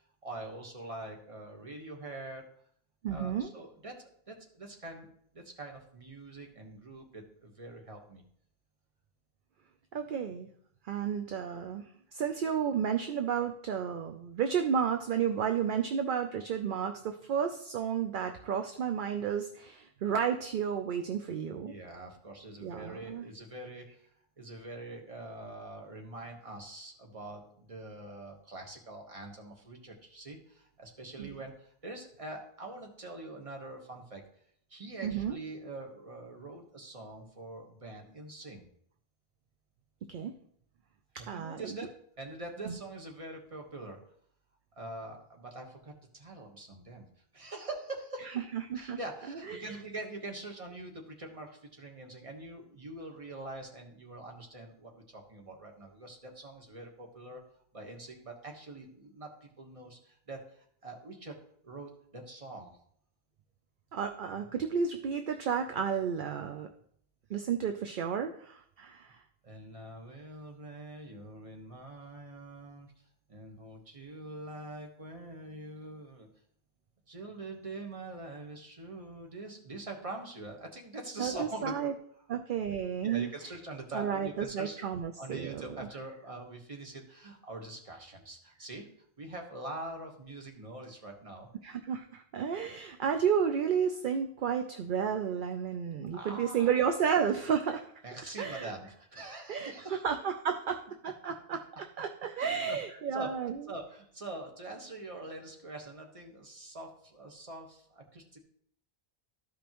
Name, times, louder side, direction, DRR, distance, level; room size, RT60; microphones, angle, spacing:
voice 1, 0.2-2.4 3.1-8.2 21.6-24.0 24.4-34.2 34.7-38.7 41.3-41.9 42.2-44.0 44.8-47.1 47.3-48.3 48.7-57.4 57.7-61.4 61.6-62.8 64.4-64.5 69.4-72.9 73.3-76.3 77.1-81.9 83.0-84.8 85.2-88.9 89.2-91.5 96.1-96.7 98.0-100.0 102.3-108.4, right 2 dB, 35° right, 2 dB, 1.3 m, -44 dB
voice 2, 3.0-3.5 9.9-10.5 10.8-21.7 22.6-23.2 31.2-31.4 35.0-35.4 40.1-40.3 41.1-41.8 42.7-42.8 48.2-49.0 49.5-49.8 63.9-66.7 67.3-69.2 81.2-81.9 82.3-83.3 83.9-85.8 91.6-97.8 98.4-98.7 99.5-101.6 102.0-103.6, right 7 dB, 60° right, 6 dB, 0.7 m, -32 dB
13.0 x 5.1 x 3.0 m, 0.65 s
omnidirectional pair, 1.0 m